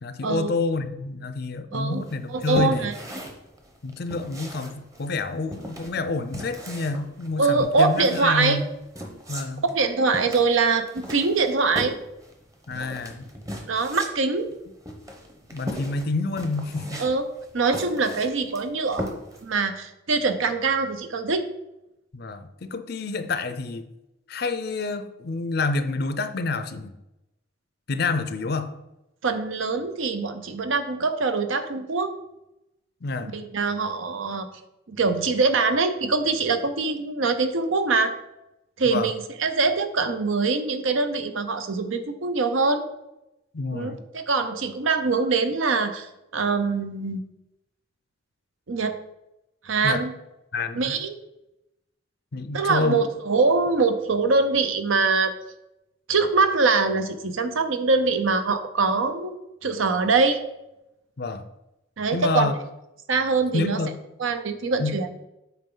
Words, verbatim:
là thì ô tô này, là thì mốt này, đồ chơi này. này chất lượng cũng còn có vẻ có vẻ ổn phết nha. Ừ, ốp điện thoại, à. ốp điện thoại rồi là phím điện thoại, à. đó, mắt kính, bàn phím máy tính luôn. Ừ, nói chung là cái gì có nhựa mà tiêu chuẩn càng cao thì chị càng thích. Vâng, cái công ty hiện tại thì hay làm việc với đối tác bên nào chị? Việt Nam là chủ yếu à? Phần lớn thì bọn chị vẫn đang cung cấp cho đối tác Trung Quốc. À. Vì là họ kiểu chị dễ bán đấy, vì công ty chị là công ty nói tiếng Trung Quốc mà, thì vâng. mình sẽ dễ tiếp cận với những cái đơn vị mà họ sử dụng tiếng Trung Quốc nhiều hơn. Ừ. Thế còn chị cũng đang hướng đến là um, Nhật, Hàn, Hàn, Mỹ. Mỹ tức là một số một số đơn vị mà trước mắt là là chị chỉ chăm sóc những đơn vị mà họ có trụ sở ở đây. Vâng. Đấy, thế mà còn xa hơn thì nó mà... sẽ liên quan đến phí vận chuyển.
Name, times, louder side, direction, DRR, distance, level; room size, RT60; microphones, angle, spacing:
voice 1, 0.0-2.9 3.8-8.7 9.3-9.6 12.7-13.3 15.5-17.0 22.1-23.8 24.3-26.9 27.9-28.7 33.0-33.3 38.9-39.1 43.5-44.0 49.8-50.0 50.5-51.0 52.3-53.1 61.2-61.4 62.1-62.5 63.5-64.0 64.8-65.0, left 3 dB, 50° left, 10 dB, 0.5 m, -28 dB
sound 1, 2.0-19.5, equal, 15° right, 0.8 m, -38 dB
voice 2, 2.3-2.9 7.4-8.6 9.6-11.9 13.7-14.5 17.0-17.3 17.5-19.1 19.4-21.5 29.2-32.1 33.2-34.5 34.9-38.2 38.8-42.8 43.7-46.1 46.3-47.2 48.7-49.0 49.6-50.1 50.8-51.2 52.5-55.3 56.1-59.4 59.6-60.4 62.0-62.5 63.1-63.8 64.2-65.1, right 4 dB, 75° right, 9 dB, 0.7 m, -23 dB
8.1 x 4.7 x 3.9 m, 0.91 s
head